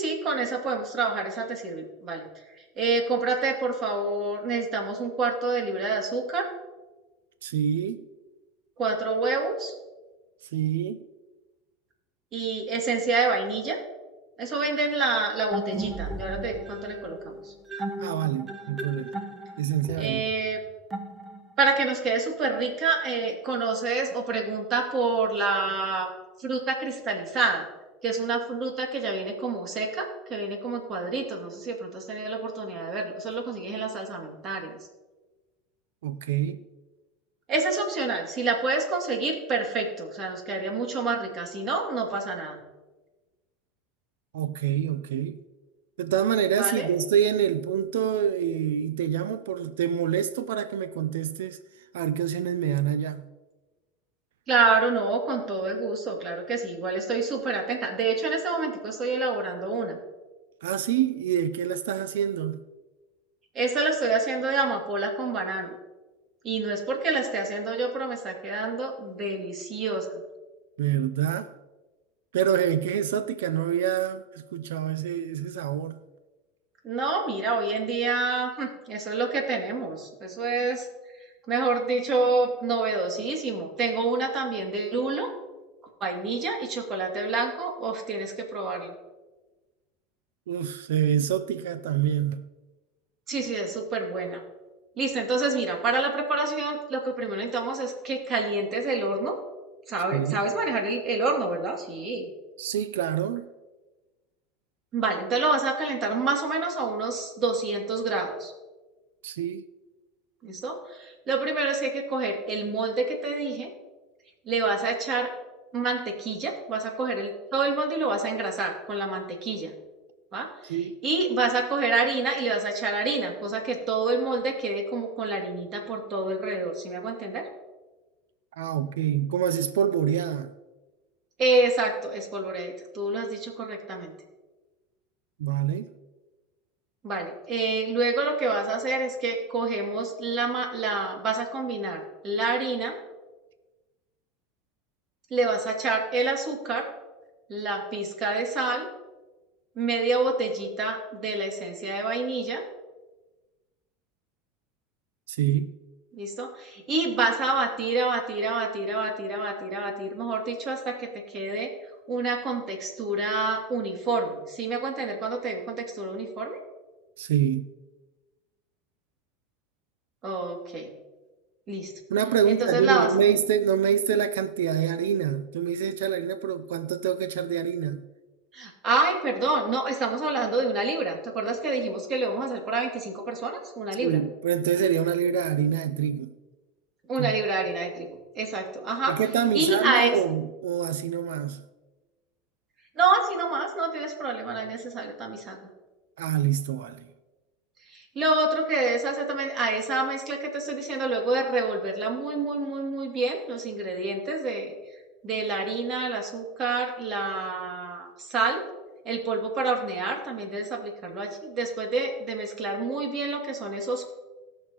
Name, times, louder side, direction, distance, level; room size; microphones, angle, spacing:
voice 1, 0.0-2.3 2.8-6.5 8.8-9.7 12.3-13.8 14.4-17.5 20.0-20.6 21.6-26.1 26.4-27.7 28.0-34.8 37.5-42.6 46.5-46.9 54.5-60.0 63.5-65.7 66.4-70.2 76.8-80.9 81.5-85.3 86.0-88.9 93.3-94.4 95.0-99.4 99.9-102.3 104.9-108.5 110.4-113.7 114.5-115.3 115.7-119.7 120.3-120.8 121.0-127.5 131.4-134.1 137.0-143.0 145.3-146.9 147.5-148.9 149.8-152.6 156.1-161.7 162.1-166.6 170.2-170.9 171.7-171.9 172.5-173.1 178.5-184.2 187.1-189.2 189.5-190.2 193.0-195.6 197.9-204.7 205.2-208.6 209.0-214.2, right 3 dB, 45° right, 2.5 m, -28 dB
voice 2, 7.4-8.0 10.5-11.0 18.0-19.1 19.6-20.2 36.0-36.6 44.3-45.4 46.0-51.6 51.9-53.3 60.6-62.6 70.8-71.5 72.3-75.9 90.5-92.4 100.1-100.4 102.6-103.5 109.2-109.6 120.7-121.0 128.6-130.5 135.4-135.9 155.3-155.7 167.2-167.7 172.1-178.0 184.0-186.3 187.2-187.3 189.1-191.6 196.2-197.1, right 9 dB, 90° right, 0.4 m, -26 dB
sound 1, 15.5-21.7, right 2 dB, 20° right, 1.1 m, -36 dB
18.5 x 6.3 x 2.9 m
supercardioid pair, 105°, 0 cm